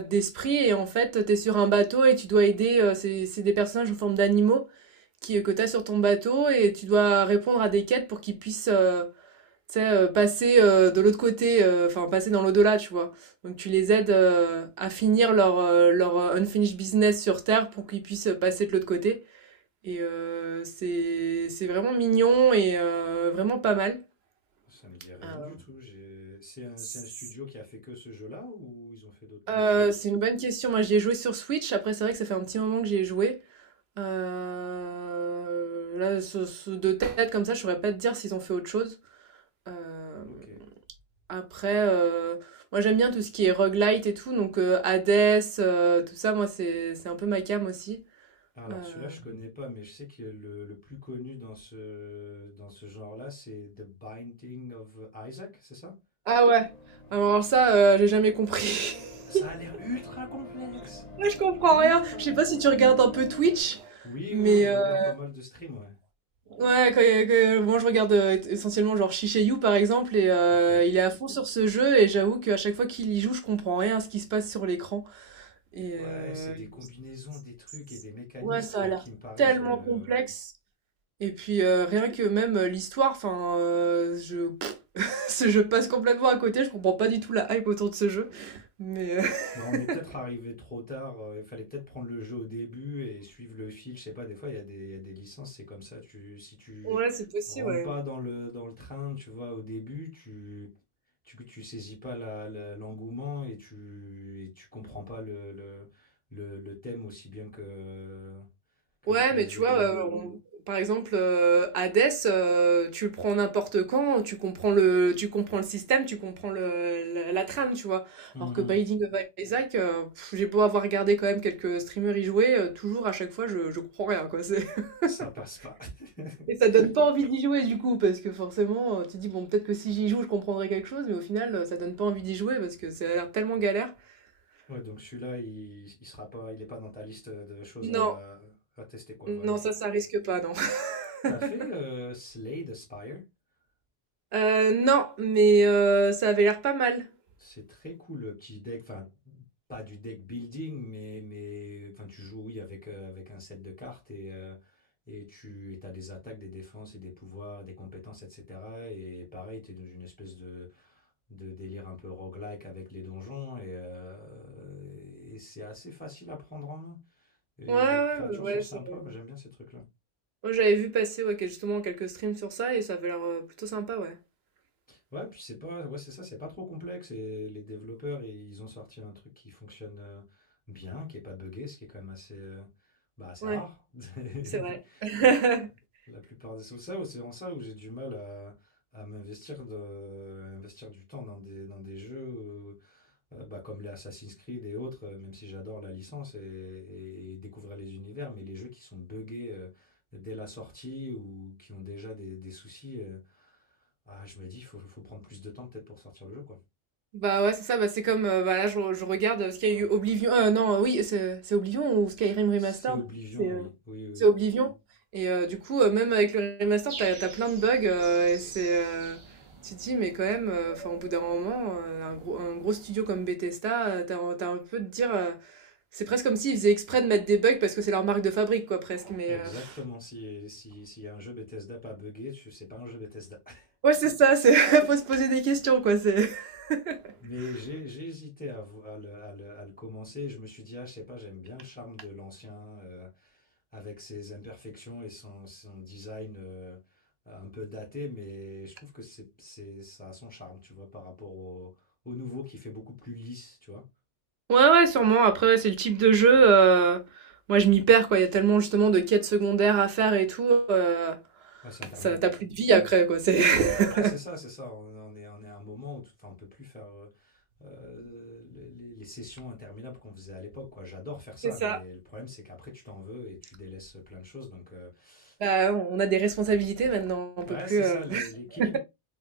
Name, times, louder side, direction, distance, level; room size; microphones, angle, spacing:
voice 1, 0.0-4.7 5.2-9.1 9.7-13.1 13.4-19.2 19.8-24.0 25.2-25.5 29.5-33.4 34.0-38.9 39.7-40.4 41.3-48.0 48.7-49.1 56.3-56.7 57.1-59.4 61.2-64.1 64.3-65.1 66.5-76.6 78.4-79.0 79.4-80.5 81.2-89.6 89.9-90.0 96.8-97.9 109.1-110.4 110.7-125.1 126.6-133.9 137.8-138.1 139.3-141.5 144.3-147.1 167.7-169.1 170.4-174.2 183.4-183.6 184.5-184.8 185.0-185.7 207.1-213.0 213.4-213.7 214.2-214.7 215.1-219.2 219.6-225.4 226.0-229.6 233.8-237.0 254.5-261.2 262.0-264.1 271.6-271.8 275.4-278.3, right 5 dB, 85° right, 0.9 m, -24 dB
voice 2, 24.7-29.9 40.3-40.6 48.5-56.0 59.3-61.1 61.6-62.3 64.0-66.0 70.6-70.9 75.9-80.1 89.5-100.7 101.2-108.5 109.0-109.9 118.3-118.8 125.1-126.8 134.7-139.7 141.3-143.2 147.4-149.4 149.7-167.3 167.6-169.9 174.9-182.7 183.2-185.3 186.1-203.6 204.1-206.6 212.2-214.3 229.3-233.7 237.2-253.8 261.6-262.2 263.9-275.4 277.5-278.8, left 2 dB, 10° left, 1.2 m, -41 dB
sound 1, 56.6-63.6, left 1 dB, 40° left, 1.0 m, -42 dB
sound 2, 216.9-223.3, right 4 dB, 40° right, 0.5 m, -44 dB
3.4 x 2.5 x 2.5 m
omnidirectional pair, 1.0 m